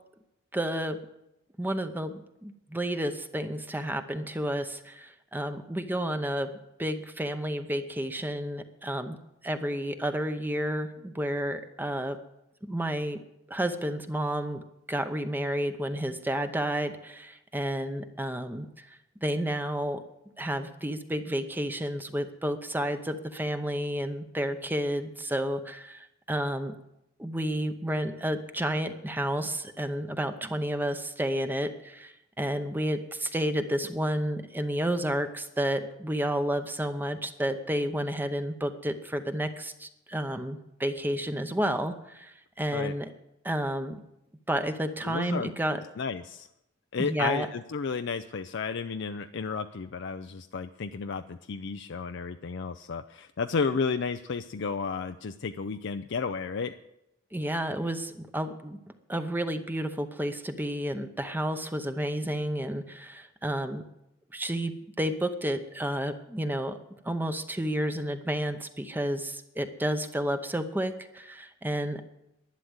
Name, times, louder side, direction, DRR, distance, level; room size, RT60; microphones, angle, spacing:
voice 1, 0.5-1.0 1.6-6.5 6.8-9.2 9.4-12.2 12.6-13.2 13.5-14.6 14.9-18.9 19.2-20.0 20.4-26.8 27.2-43.1 43.4-44.0 44.5-45.8 47.0-47.5 57.3-58.8 59.1-63.8 64.3-66.8 67.0-72.0, right 1 dB, 10° right, 8 dB, 0.7 m, -31 dB
voice 2, 45.0-45.5 46.0-46.5 46.9-56.7, left 5 dB, 65° left, 8 dB, 0.5 m, -32 dB
11.5 x 10.5 x 8.0 m, 0.85 s
head